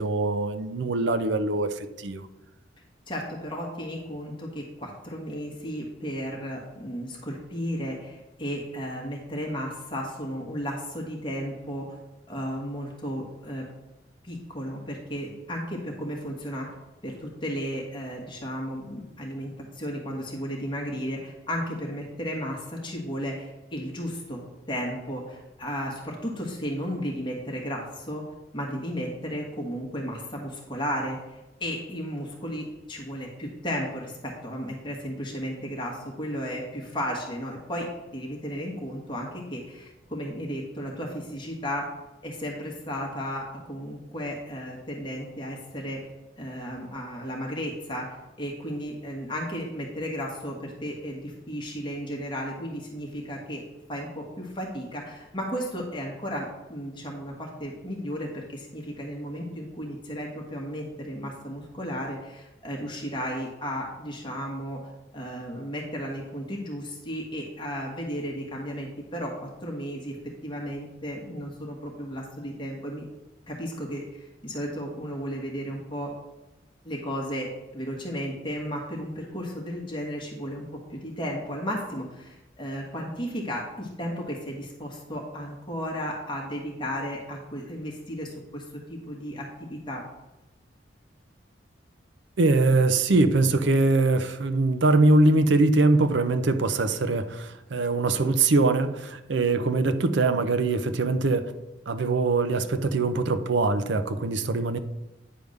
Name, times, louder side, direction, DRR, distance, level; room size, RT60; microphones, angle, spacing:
voice 1, 0.0-2.3 92.4-101.5 101.9-104.8, right 2 dB, 75° right, 9 dB, 0.6 m, -22 dB
voice 2, 3.1-12.0 12.3-13.7 14.2-16.7 17.0-28.2 28.5-37.9 38.1-41.9 42.2-46.0 46.4-48.1 48.4-53.6 53.9-64.8 65.1-70.2 70.4-73.0 73.5-76.1 76.8-80.6 80.9-88.6 88.9-90.0, equal, 25° left, -1 dB, 1.4 m, -34 dB
9.5 x 3.5 x 6.4 m, 0.99 s
head